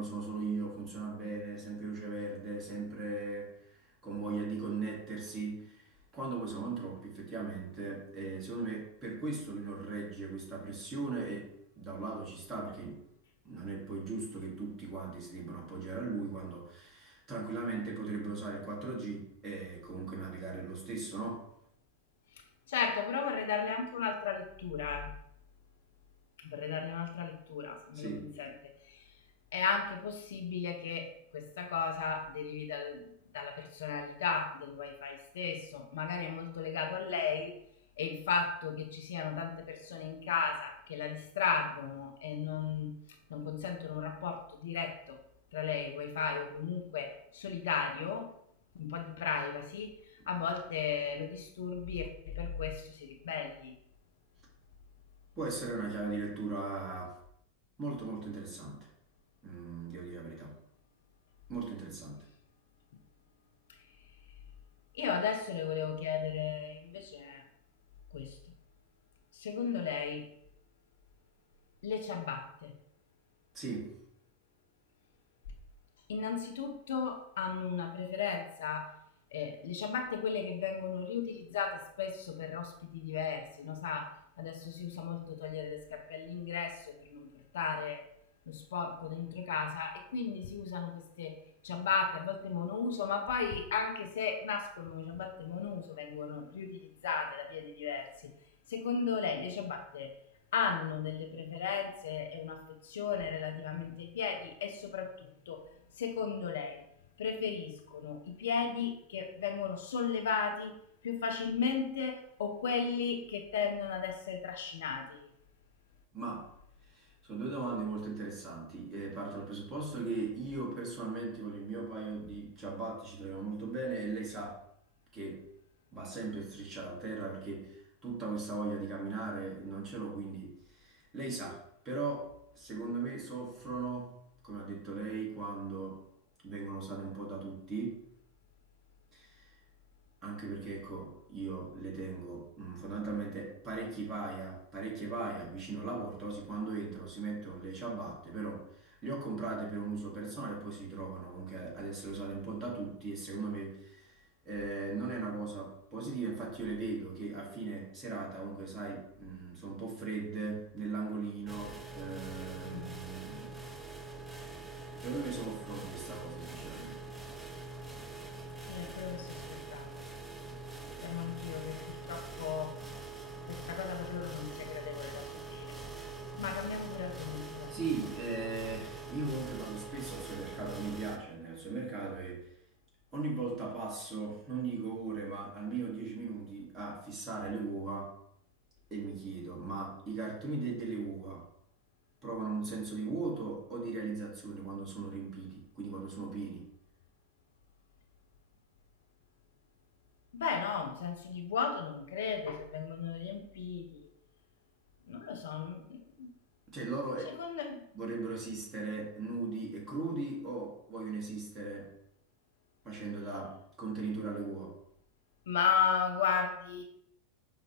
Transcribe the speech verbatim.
sono solo io, funziona bene, sempre luce verde, sempre con voglia di connettersi. Quando poi siamo in troppi, effettivamente, eh, secondo me per questo lui non regge questa pressione e da un lato ci sta perché non è poi giusto che tutti quanti si debbano appoggiare a lui quando tranquillamente potrebbero usare il quattro G e comunque navigare lo stesso, no? Certo, però vorrei darle anche un'altra lettura. Vorrei darle un'altra lettura, se me lo Sì. consente. È anche possibile che questa cosa derivi dal- dalla personalità del wifi stesso, magari è molto legato a lei e il fatto che ci siano tante persone in casa che la distraggono e non, non consentono un rapporto diretto tra lei e il wifi o comunque solitario, un po' di privacy, a volte lo disturbi e per questo si ribelli. Può essere una chiave di lettura molto molto interessante, mm, devo dire la verità, molto interessante. Io adesso le volevo chiedere invece questo. Secondo lei le ciabatte Sì, innanzitutto hanno una preferenza, eh, le ciabatte quelle che vengono riutilizzate spesso per ospiti diversi, no? Sa, adesso si usa molto togliere le scarpe all'ingresso per non portare lo sporco dentro casa e quindi si usano queste ciabatte, a volte monouso, ma poi anche se nascono come ciabatte monouso vengono riutilizzate da piedi diversi. Secondo lei le ciabatte hanno delle preferenze e un'affezione relativamente ai piedi e soprattutto, secondo lei, preferiscono i piedi che vengono sollevati più facilmente o quelli che tendono ad essere trascinati? ma sono due domande molto interessanti. Eh, parto dal presupposto che io personalmente con il mio paio di ciabatte ci troviamo molto bene e lei sa che va sempre strisciata a terra perché tutta questa voglia di camminare non ce l'ho, quindi lei sa, però secondo me soffrono, come ha detto lei, quando vengono usate un po' da tutti, anche perché ecco, io le tengo mm, fondamentalmente parecchi paia, parecchie paia vicino alla porta, così quando entrano si mettono le ciabatte, però le ho comprate per un uso personale e poi si trovano comunque ad essere usate un po' da tutti e secondo me eh, non è una cosa positiva, infatti io le vedo che a fine serata comunque sai, mm, sono un po' fredde nell'angolino, eh, secondo me soffrono di questa cosa, sinceramente. Eh, quello sì, sì, sì. Temo anch'io che purtroppo questa cosa per loro non sia gradevole da subire. Ma cambiamo pure argomento. Sì, eh, io comunque vado spesso al supermercato, mi piace andare al supermercato e ogni volta passo, non dico ore, ma almeno dieci minuti a fissare le uova e mi chiedo, ma i cartoni de- delle uova provano un senso di vuoto o di realizzazione quando sono riempiti, quindi quando sono pieni? Beh, no, un senso di vuoto non credo, se vengono riempiti. Non lo so. non- Cioè loro eh, Secondo me. vorrebbero esistere nudi e crudi o vogliono esistere facendo da contenitore alle uova? Ma guardi,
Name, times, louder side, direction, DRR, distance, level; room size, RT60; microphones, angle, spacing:
voice 1, 0.0-3.5 4.0-5.8 6.1-13.0 13.4-21.4 27.9-28.3 50.2-50.3 55.4-57.1 57.8-58.9 59.4-60.6 61.5-62.2 73.5-74.0 116.1-116.5 116.9-124.6 125.1-125.4 125.9-132.3 132.5-134.2 134.4-136.0 136.4-138.1 139.1-139.5 140.2-154.1 154.4-163.6 165.0-167.0 175.1-175.3 177.7-182.5 183.1-188.1 188.9-191.4 192.2-196.7 206.7-207.3 207.9-211.9 212.8-214.8, right 4 dB, 25° right, -3 dB, 1.4 m, -38 dB
voice 2, 22.7-25.2 26.4-28.5 28.8-29.0 29.5-37.6 38.0-43.0 43.3-45.2 45.5-48.3 48.7-50.0 50.3-53.8 64.9-67.4 68.1-68.4 69.3-70.3 71.8-72.8 76.1-78.9 79.3-88.0 88.5-91.4 91.6-98.3 98.7-100.1 100.5-105.6 106.0-106.8 107.2-115.3 162.7-162.9 168.7-170.0 171.0-172.8 173.5-175.7 176.4-177.7 200.3-204.0 205.1-206.3 207.2-207.8 215.5-216.8, left 6 dB, 60° left, 5 dB, 0.4 m, -35 dB
sound 1, 161.5-181.2, right 3 dB, 5° right, 0.4 m, -44 dB
5.4 x 2.5 x 2.9 m, 0.72 s
figure-of-eight pair, 85°, 0 cm